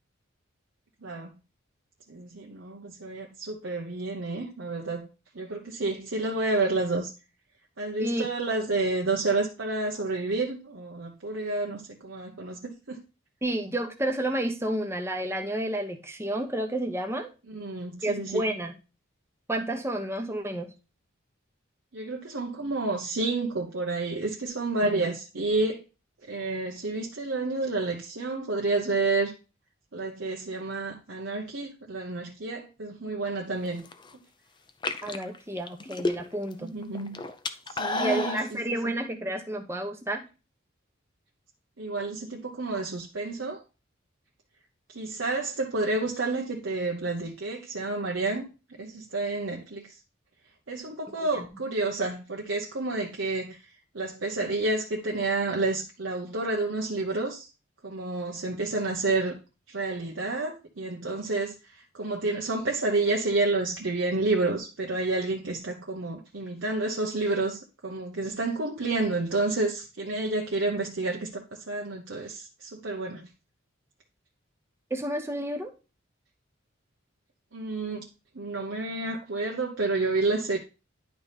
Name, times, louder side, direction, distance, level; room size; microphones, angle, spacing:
voice 1, 2.1-5.1 5.3-7.1 7.8-13.0 17.5-18.5 21.9-25.8 26.2-29.3 29.9-33.8 36.6-37.2 37.7-38.4 41.8-43.6 44.9-50.0 50.7-57.5 57.8-59.4 59.7-73.3 77.5-78.1 78.3-80.6, right 3 dB, 65° right, 0.9 m, -30 dB
voice 2, 13.4-17.3 18.0-18.7 19.5-20.7 35.0-36.7 38.0-40.2 51.3-51.5 74.9-75.7, right 1 dB, 15° right, 1.0 m, -30 dB
sound 1, 33.7-34.1 34.7-36.5 36.8-38.5, left 3 dB, 25° left, 0.5 m, -31 dB
10.5 x 3.5 x 4.0 m
head